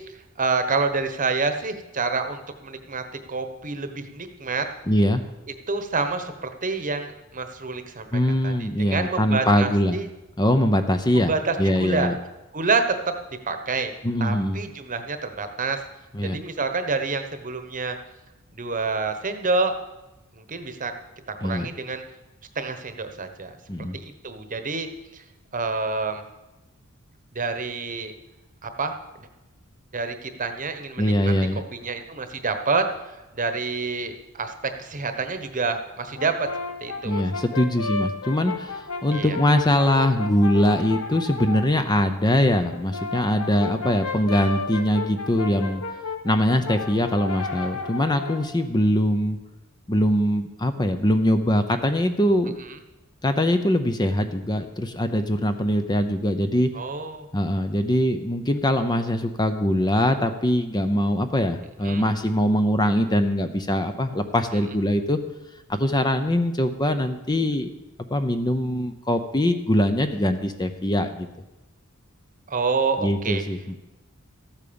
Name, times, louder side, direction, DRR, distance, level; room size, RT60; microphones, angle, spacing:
voice 1, 0.4-4.7 5.7-10.1 11.1-12.1 12.5-13.9 14.2-15.8 16.2-18.0 18.6-19.7 20.4-20.9 21.3-22.0 22.5-23.6 23.9-24.9 25.1-25.2 25.5-26.2 27.3-28.1 28.6-28.9 29.9-31.3 31.7-32.9 33.3-36.5 36.8-37.2 39.1-39.4 56.7-57.3 61.8-62.0 72.5-73.4, right 4 dB, 35° right, 8 dB, 1.1 m, -27 dB
voice 2, 4.9-5.2 8.1-10.0 10.4-11.3 11.6-12.2 14.0-14.6 16.1-16.4 21.4-21.7 23.7-24.0 31.0-31.6 37.0-45.8 46.2-49.4 49.9-52.5 53.2-56.7 57.3-65.2 65.7-67.7 68.1-71.3 73.0-73.8, left 1 dB, 20° left, 8 dB, 0.7 m, -22 dB
Brass instrument, 36.1-41.7 42.7-48.5, left 4 dB, 90° left, 1.7 m, -33 dB
14.0 x 8.9 x 7.0 m, 1.0 s
head